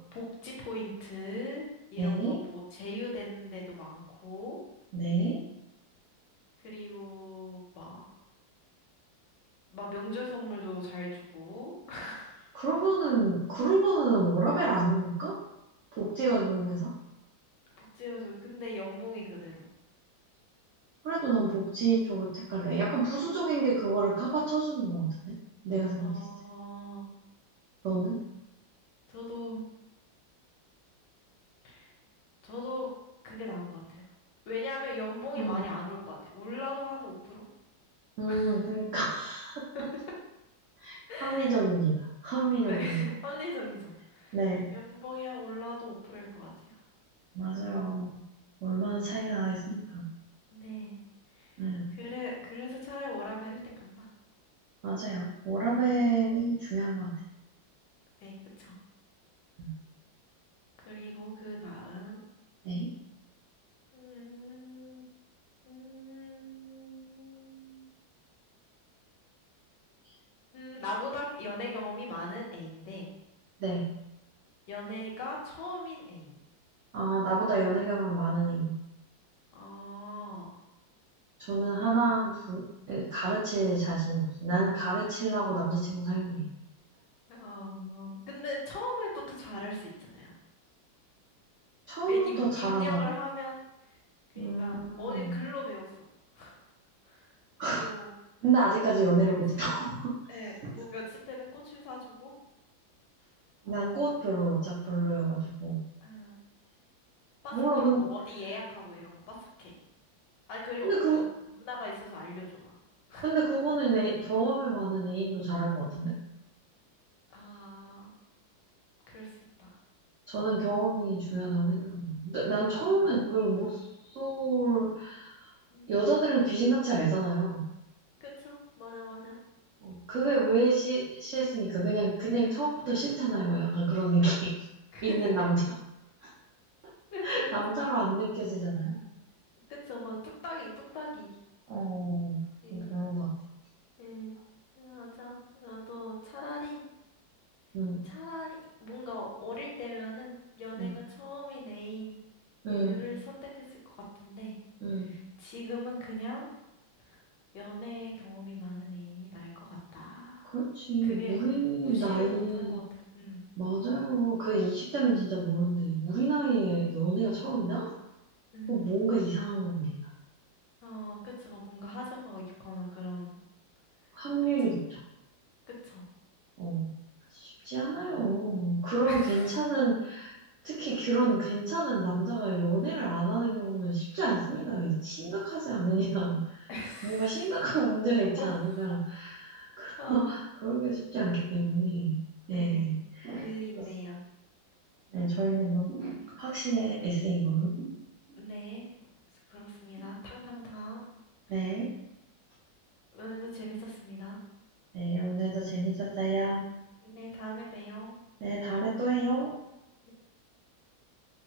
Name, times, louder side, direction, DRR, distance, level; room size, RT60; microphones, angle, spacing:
voice 1, 0.1-4.6 6.6-8.1 9.7-12.6 17.8-19.7 26.0-27.1 29.1-29.6 31.6-31.9 32.4-32.9 33.2-34.1 34.5-37.4 38.3-38.5 39.7-40.1 41.1-41.6 42.6-44.4 44.7-46.8 50.5-50.9 51.3-51.5 51.9-54.1 55.8-56.0 58.2-58.8 60.8-62.2 63.9-65.0 65.6-67.9 70.5-73.1 74.7-76.4 79.5-80.6 85.1-85.2 87.3-90.3 92.1-93.6 93.9-94.0 94.3-96.0 96.3-96.6 97.0-97.3 97.7-98.1 100.3-102.3 106.0-106.4 107.4-109.7 110.5-111.2 111.6-112.7 113.1-113.3 117.3-118.1 119.1-119.8 125.7-125.9 128.2-129.4 134.9-135.1 137.1-137.6 139.7-140.2 140.4-141.3 142.6-142.9 144.0-144.3 144.8-146.8 148.0-152.2 152.7-154.6 155.0-156.5 157.1-157.2 157.5-160.5 161.0-161.4 161.8-162.8 163.1-163.4 168.5-168.8 170.8-173.3 174.7-174.8 175.8-176.0 179.0-179.5 186.7-187.5 188.3-188.5 188.7-188.9 189.7-190.4 192.5-192.9 193.4-194.2 198.4-198.9 199.5-201.0 201.5-201.7 203.1-204.4 207.0-208.2 210.1-210.2, left 1 dB, 70° left, -2 dB, 1.3 m, -40 dB
voice 2, 2.0-2.4 4.9-5.4 12.5-15.4 15.9-16.9 21.0-25.4 25.6-26.2 27.8-28.2 35.4-35.6 38.2-39.9 40.8-43.1 44.3-44.7 47.3-48.2 48.6-50.0 51.6-51.9 54.8-57.1 59.6-59.7 62.6-62.9 73.6-73.9 76.9-78.7 81.4-86.5 91.9-93.0 94.4-95.4 97.6-97.9 98.4-100.2 100.6-100.7 103.6-105.8 107.5-108.0 110.8-111.2 113.2-116.1 120.3-123.8 124.1-125.5 125.9-127.6 129.8-134.6 135.0-135.6 136.2-136.3 137.2-139.0 141.7-142.4 142.7-143.3 147.7-148.0 150.8-150.9 152.6-153.0 154.8-155.1 160.4-162.8 163.6-167.9 168.7-170.0 174.1-175.0 176.6-176.9 177.3-180.3 180.6-186.7 187.0-192.2 192.5-193.5 193.8-193.9 195.1-197.9 198.3-198.4 200.0-200.1 201.5-201.9 204.9-206.6 208.4-209.6, right 3 dB, 85° right, -6 dB, 0.6 m, -29 dB
3.2 x 2.3 x 2.8 m, 0.91 s
omnidirectional pair, 2.1 m